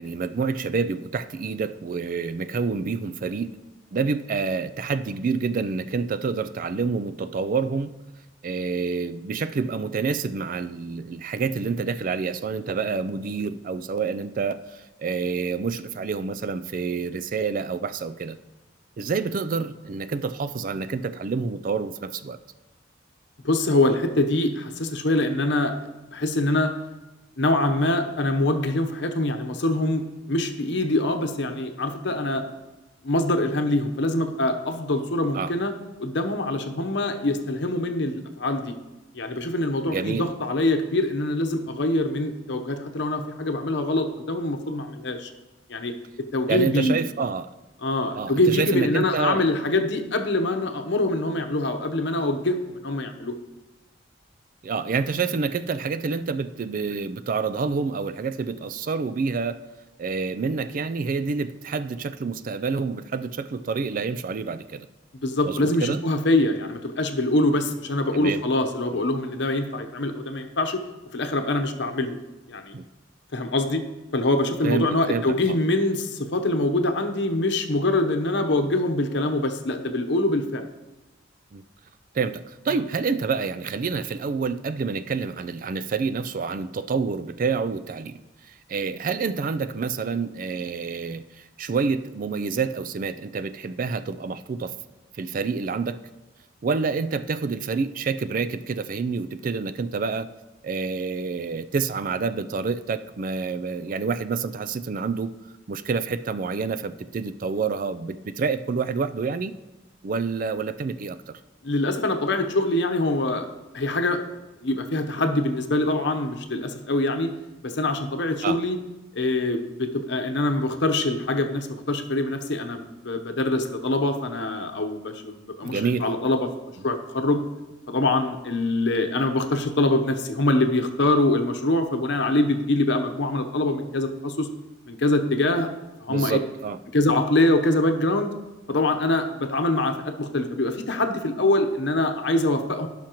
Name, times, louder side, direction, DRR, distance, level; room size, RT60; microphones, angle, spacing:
voice 1, 0.0-3.5 3.9-7.9 8.4-18.4 19.0-22.4 35.3-35.5 39.9-40.3 40.6-40.7 46.5-47.5 48.1-49.5 54.6-59.6 60.0-64.9 65.5-66.0 68.1-68.4 72.7-72.8 74.6-75.6 78.6-78.7 81.5-81.6 82.1-88.2 88.5-94.7 95.1-96.0 96.6-100.3 100.6-105.3 105.7-109.5 110.0-111.2 118.4-118.6 125.6-126.1 136.1-136.8, right 5 dB, 45° right, 12 dB, 0.4 m, -28 dB
voice 2, 23.4-25.7 26.1-26.7 27.4-30.0 30.3-32.4 33.0-35.7 36.0-38.7 39.1-45.3 45.7-45.9 46.3-47.0 47.8-53.3 65.2-70.8 71.1-72.2 72.5-72.7 73.3-73.8 74.1-80.7 111.6-113.5 113.7-114.2 114.6-117.3 117.6-118.8 119.2-126.5 126.8-127.4 127.9-134.5 134.9-135.7 136.0-136.4 136.9-138.3 138.7-142.9, left 2 dB, 65° left, 7 dB, 0.9 m, -24 dB
16.5 x 5.9 x 3.0 m, 1.0 s
head